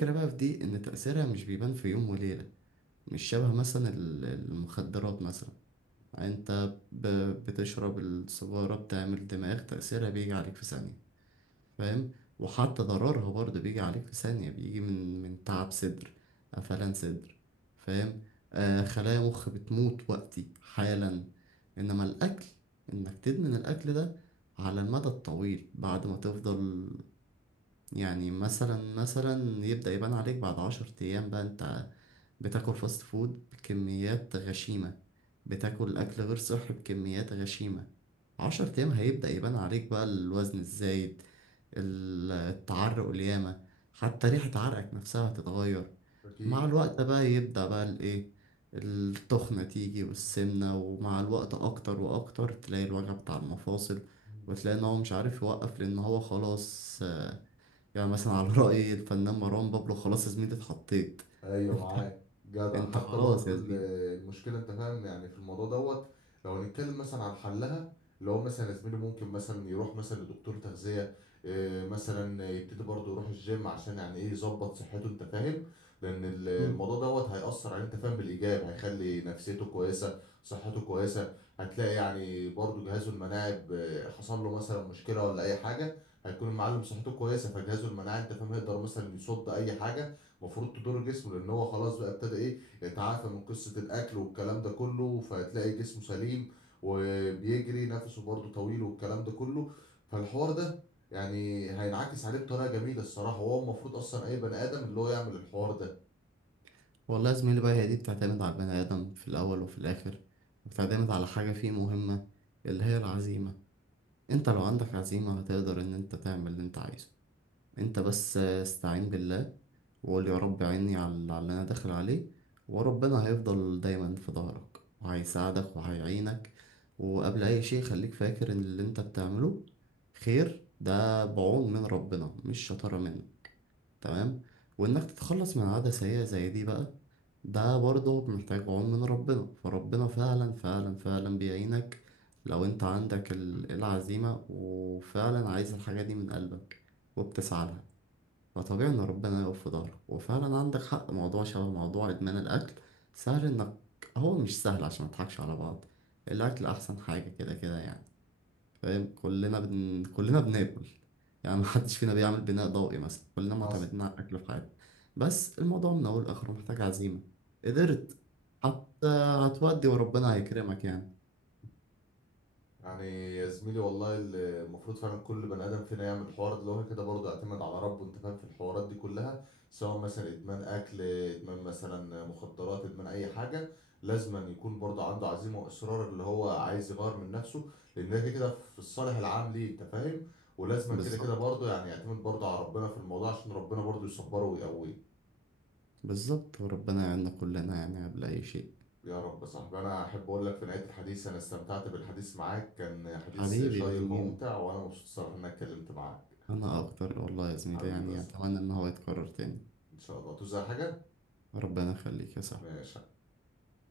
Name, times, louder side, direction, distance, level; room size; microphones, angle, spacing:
voice 1, 0.0-2.4 3.1-5.4 6.2-10.9 11.8-12.1 12.4-16.0 16.5-17.2 17.9-18.2 18.5-21.3 21.8-22.5 22.9-24.1 24.6-27.0 27.9-31.9 32.4-33.3 33.6-34.9 35.5-37.8 38.4-41.1 41.8-43.6 43.9-45.9 46.4-48.2 48.7-54.0 54.5-57.4 57.9-61.1 61.7-61.8 62.7-63.8 76.6-76.8 107.1-110.2 110.7-112.2 112.6-113.5 114.3-117.0 117.8-119.5 120.0-122.3 122.7-124.6 125.0-129.6 130.1-133.2 134.0-134.4 134.8-136.9 137.4-141.8 142.4-146.6 147.2-147.8 148.6-152.9 153.2-153.7 154.2-155.8 156.3-157.9 158.8-160.9 161.4-167.2 167.6-168.0 168.6-168.7 169.0-171.0 190.9-191.3 196.0-198.6 203.4-204.4 206.5-209.6 211.5-212.6, right 3 dB, 80° right, 0.6 m, -32 dB
voice 2, 61.4-62.1 62.4-66.0 66.4-67.8 68.2-85.9 86.2-100.7 101.1-105.9 163.6-163.8 172.8-179.3 179.7-183.6 184.0-190.2 190.6-194.9 199.0-206.1 207.7-208.2 210.0-210.9 212.6-213.0, left 1 dB, 25° left, 1.3 m, -36 dB
7.0 x 4.3 x 3.6 m
head